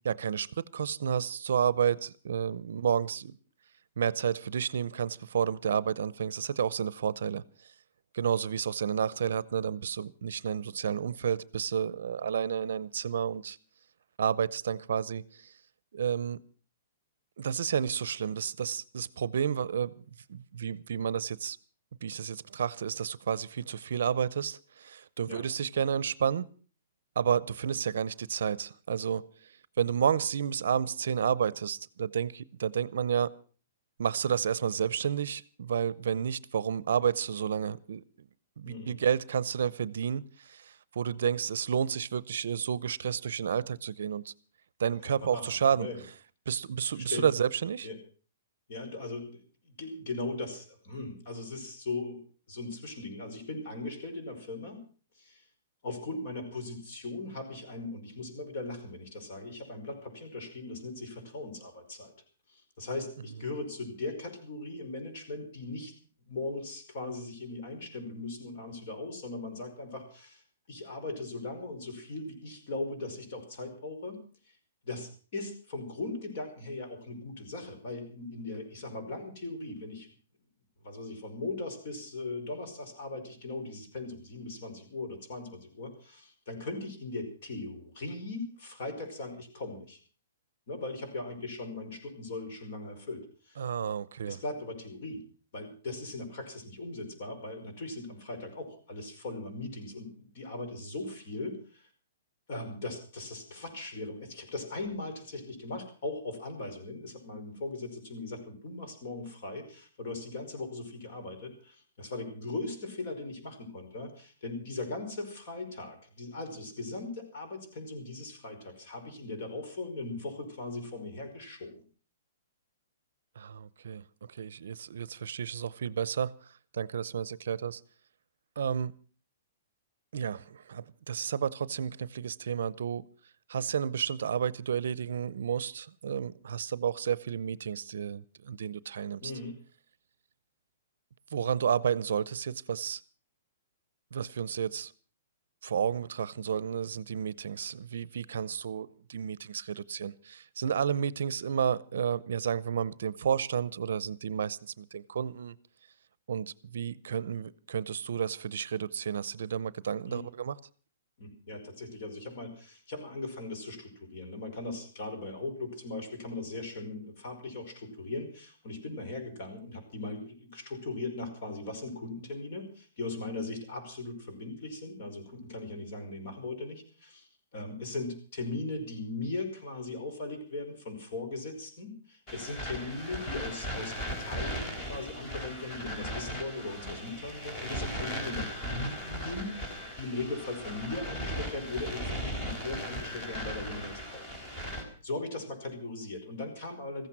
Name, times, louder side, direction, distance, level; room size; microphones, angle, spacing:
voice 1, 0.0-3.4 4.0-7.7 8.1-13.6 14.2-15.5 15.9-16.4 17.4-19.9 20.3-21.6 22.0-26.5 27.2-29.3 29.8-33.3 34.0-38.0 38.6-44.3 44.8-45.9 46.5-47.9 93.6-94.4 123.4-124.0 124.3-127.8 128.6-128.9 130.1-133.0 133.5-139.3 141.3-143.0 144.1-144.9 145.6-155.6 156.3-160.5, right 8 dB, 65° right, 0.7 m, -31 dB
voice 2, 38.6-39.0 45.3-46.0 46.9-47.3 47.8-48.0 48.7-54.8 55.2-55.4 55.8-62.1 62.5-65.9 66.3-70.4 70.7-74.2 74.9-80.1 80.8-90.0 90.7-93.7 94.3-95.2 95.5-101.9 102.5-121.8 139.2-139.6 160.1-160.3 161.2-194.8 195.0-197.1, left 2 dB, 40° left, 5.2 m, -39 dB
Static interference, 182.3-194.8, equal, 15° left, 3.9 m, -37 dB
15.0 x 15.0 x 6.0 m
hypercardioid pair, 170°, 0 cm